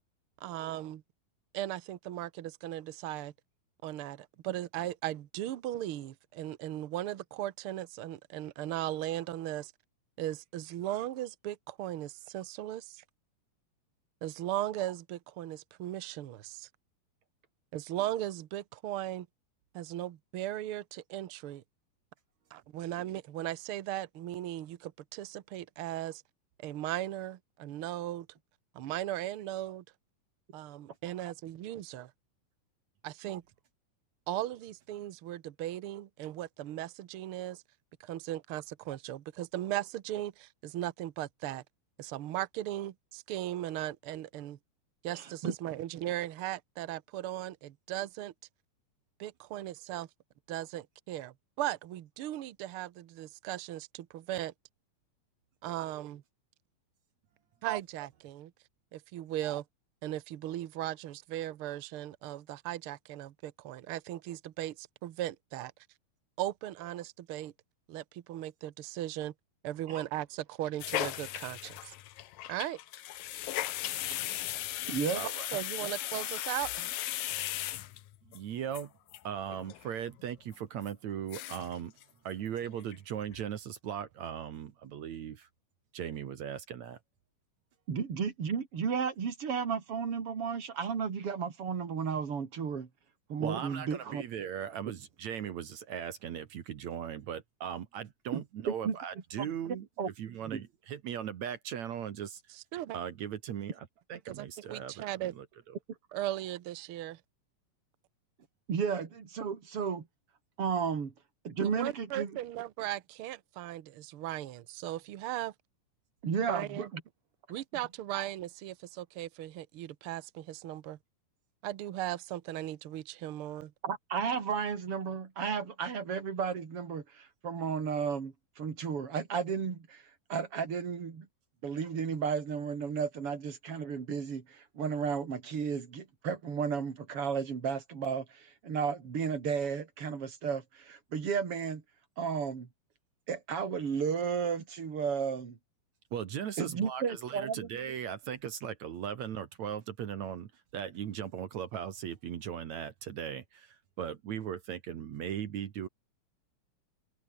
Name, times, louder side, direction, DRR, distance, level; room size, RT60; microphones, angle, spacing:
voice 1, 0.4-1.0 1.5-3.3 3.8-9.7 10.2-13.0 14.2-16.7 17.7-19.3 19.7-21.6 22.5-26.2 26.6-28.3 28.7-29.8 30.5-32.1 33.0-33.4 34.3-37.6 38.0-41.6 42.0-44.6 45.0-48.3 49.2-50.1 50.5-54.5 55.6-56.2 57.6-58.5 58.9-59.6 60.0-65.7 66.4-67.5 67.9-69.3 69.6-71.9 72.5-72.8 75.5-76.9 102.7-103.0 104.3-105.3 106.1-107.2 111.6-115.5 116.5-116.9 117.5-121.0 121.6-123.7, right 14 dB, 85° right, 1.2 m, -37 dB
voice 2, 45.2-45.5 69.9-70.0 74.9-75.2 75.5-75.6 87.9-92.9 93.3-94.2 98.3-98.4 98.7-98.9 100.0-100.1 100.4-100.6 108.7-110.1 110.6-111.1 111.4-112.3 116.2-117.0 123.8-130.0 130.3-131.3 131.6-141.8 142.2-142.7 143.3-145.6 146.6-147.7, right 6 dB, 45° right, 3.4 m, -33 dB
sound 1, 70.8-78.4 78.7-78.8 79.1-79.2 79.5-79.8 80.2-80.3 80.8-80.9 81.2-81.8 82.0-82.1 82.5-83.0 83.3-83.4, left 14 dB, 85° left, 2.9 m, -37 dB
voice 3, 75.1-75.6 78.3-78.9 79.2-81.9 82.2-85.5 85.9-87.0 93.4-99.9 100.2-102.4 102.9-105.8 146.1-155.9, right 9 dB, 60° right, 2.5 m, -38 dB
open air
omnidirectional pair, 3.9 m